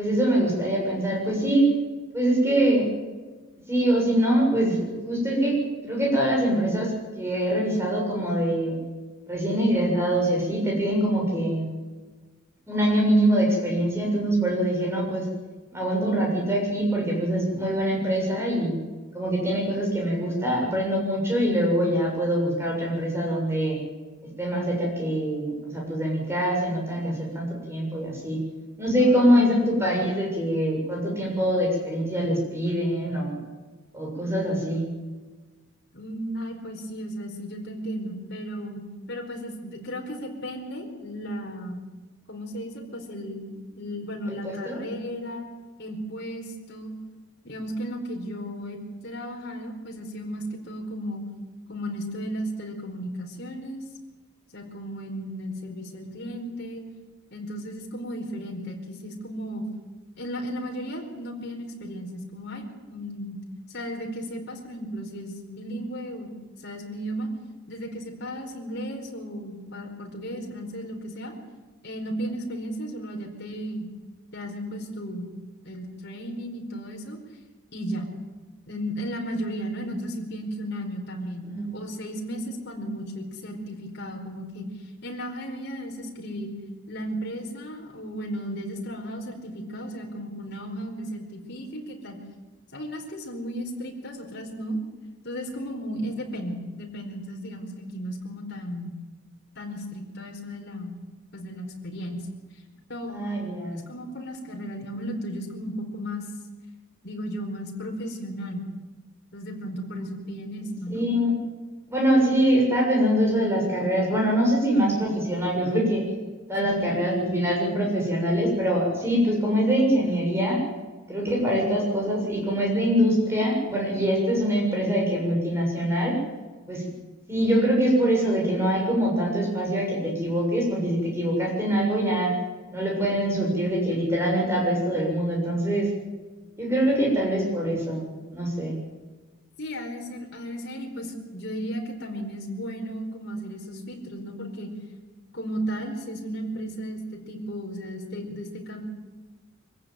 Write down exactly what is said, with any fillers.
Pues eso me gustaría pensar. Pues sí, pues es que sí o sí no, pues justo es que creo que todas las empresas que he revisado como de recién egresados y así, te piden como que un año mínimo de experiencia, entonces por eso dije, no, pues aguanto un ratito aquí porque pues es muy buena empresa y como que tiene cosas que me gusta, aprendo mucho y luego ya puedo buscar otra empresa donde esté más cerca que, o sea, pues de mi casa y no tenga que hacer tanto tiempo y así. No sé cómo es en tu país de que cuánto tiempo de experiencia les piden o, o cosas así. Mm, ay, pues sí, o sea, sí, yo te entiendo, pero, pero pues es- creo que depende la, ¿cómo se dice? Pues el, el- bueno, ¿El la puesto? carrera, el puesto. Digamos que en lo que yo he trabajado, pues ha sido más que todo como, como en esto de las telecomunicaciones, o sea, como en el servicio al cliente. Entonces es como diferente. Aquí sí es como, en la, en la mayoría no piden experiencia, es como, ay, mm, o sea, desde que sepas, por ejemplo, si es bilingüe o sabes un idioma, desde que sepas inglés o pa- portugués, francés, lo que sea, eh, no piden experiencia, solo allá te, te hacen pues tu, el training y todo eso y ya. En, en la mayoría, ¿no? En otros sí piden que un año también, Ujú. o seis meses cuando mucho, y certificado, como que en la hoja de vida debes escribir la empresa o bueno, donde hayas trabajado certificado, o sea, como con una hoja donde certifique, qué tal. O sea, hay unas que son muy estrictas, otras no. Entonces, como muy, es depende, depende. Entonces, digamos que aquí no es como tan, tan estricto eso de la, pues de la experiencia. Pero Ah, es ya. como por las carreras, digamos, lo tuyo es como un poco más, digo yo, más profesional. Entonces, de pronto por eso piden esto, ¿no? Sí, bueno, sí, estaba pensando eso de las carreras. Bueno, no sé si más profesional, yo creo que todas las carreras al final son profesionales, pero sí, pues como es de ingeniería, creo que para estas cosas y como es de industria, bueno, y esta es una empresa de que multinacional, pues sí, yo creo que es por eso de que no hay como tanto espacio a que te equivoques, porque si te equivocaste en algo ya no le pueden surtir de que literalmente al resto del mundo. Entonces, yo creo que tal vez por eso, no sé. Sí, ha de ser, ha de ser, y pues yo diría que también es bueno como hacer esos filtros, ¿no? Porque como tal, si es una empresa de este tipo, o sea, de este, de este campo,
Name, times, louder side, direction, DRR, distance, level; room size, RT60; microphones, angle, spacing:
voice 1, 0.0-1.7 2.1-2.8 3.7-4.8 5.1-5.6 5.8-8.8 9.3-11.7 12.7-15.3 15.7-18.7 19.1-23.8 24.4-28.4 28.8-33.4 33.9-34.8 44.4-44.8 81.5-81.8 103.1-103.8 110.9-111.3 111.9-116.0 116.5-120.6 121.1-126.2 126.7-126.8 127.3-132.3 132.7-135.9 136.6-138.8, right 1 dB, 10° right, -1 dB, 7.0 m, -24 dB
voice 2, 29.0-29.5 35.9-41.8 42.3-43.5 43.7-45.4 45.8-46.9 47.4-51.2 51.7-53.8 54.5-56.8 57.3-59.6 60.2-63.4 63.7-66.3 66.6-67.3 67.7-71.3 71.8-73.9 74.3-75.3 75.6-77.2 77.7-78.1 78.7-84.6 85.0-86.5 86.9-92.2 92.7-94.8 95.2-99.0 99.5-101.0 101.3-102.3 102.9-103.1 103.7-106.3 107.0-108.7 109.3-111.0 116.5-116.7 121.5-121.8 139.6-144.7 145.3-148.8, equal, 50° left, 1 dB, 4.6 m, -35 dB
24.5 x 15.0 x 9.3 m, 1.3 s
head